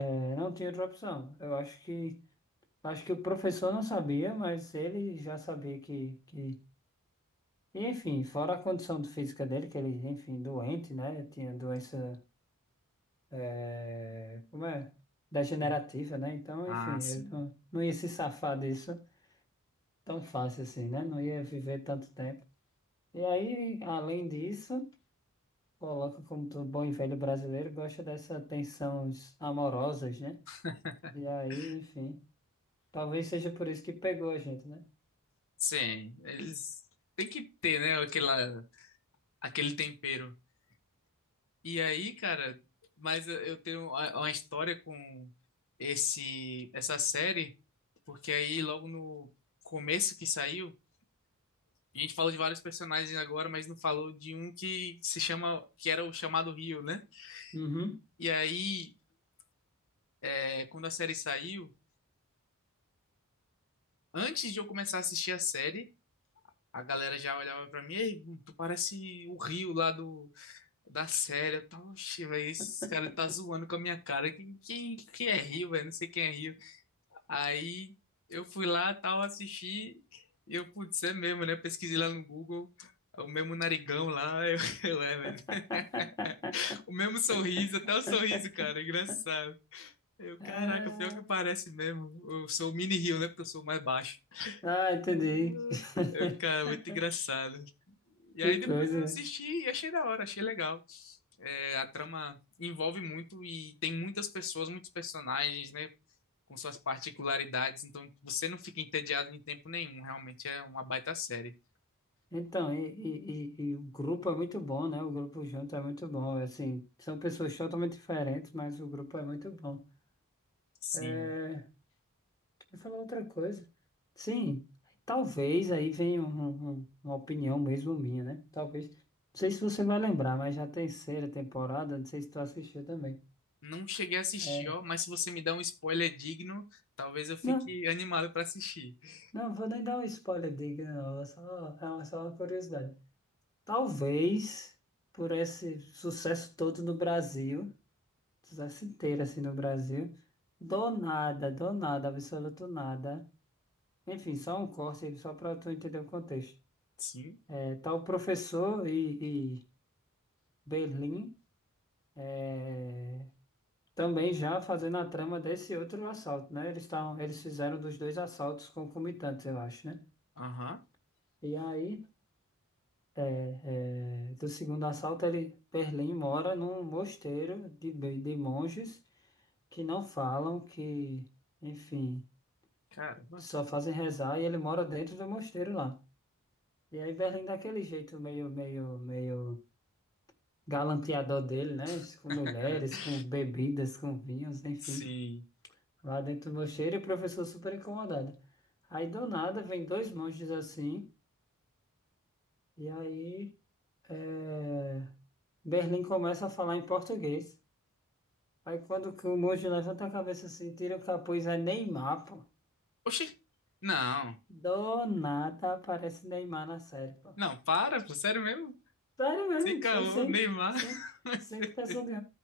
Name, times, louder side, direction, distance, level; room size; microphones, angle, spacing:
voice 1, 0.0-2.2 2.8-6.6 7.7-12.2 13.3-14.9 15.3-19.0 20.1-22.4 23.1-24.9 25.8-30.4 31.1-32.2 32.9-34.8 57.5-58.0 72.8-72.9 85.2-86.5 87.3-87.4 88.1-88.4 89.1-89.2 90.4-91.2 94.6-96.4 96.7-97.0 98.4-99.2 112.3-119.9 120.9-121.7 122.8-123.6 124.2-124.6 125.1-129.0 129.3-133.2 134.4-134.8 137.4-137.7 139.3-143.0 143.7-144.7 145.2-147.7 148.5-150.2 150.6-153.2 154.1-156.5 157.5-159.6 160.7-161.3 162.2-163.3 164.0-170.1 171.4-172.0 173.2-179.0 179.7-181.3 181.6-182.2 183.4-186.0 186.9-189.6 190.7-195.1 196.0-198.4 198.9-201.1 202.8-203.5 204.1-205.2 205.6-207.5 208.7-212.4 214.5-217.3 219.2-220.4 220.8-220.9 221.5-222.2, left 1 dB, 15° left, 1.5 m, -35 dB
voice 2, 16.7-17.4 30.5-31.1 31.5-31.7 35.6-36.7 37.2-38.9 39.4-40.3 41.6-42.6 43.0-45.3 45.8-47.5 48.1-49.3 49.6-50.7 51.9-57.6 58.2-58.9 60.2-61.7 64.1-65.8 66.7-70.6 70.9-76.8 77.3-77.9 78.3-82.9 83.2-89.9 90.2-94.6 95.1-95.8 96.1-97.7 98.3-105.9 106.5-111.5 120.8-121.3 133.6-136.6 137.0-139.3 157.0-157.4 170.4-170.8 182.9-183.4 191.9-192.0 192.3-193.2 194.8-195.4 213.0-213.3 213.8-214.4 217.4-218.7 219.6-222.0, left 5 dB, 65° left, 1.3 m, -35 dB
14.5 x 5.2 x 3.0 m
head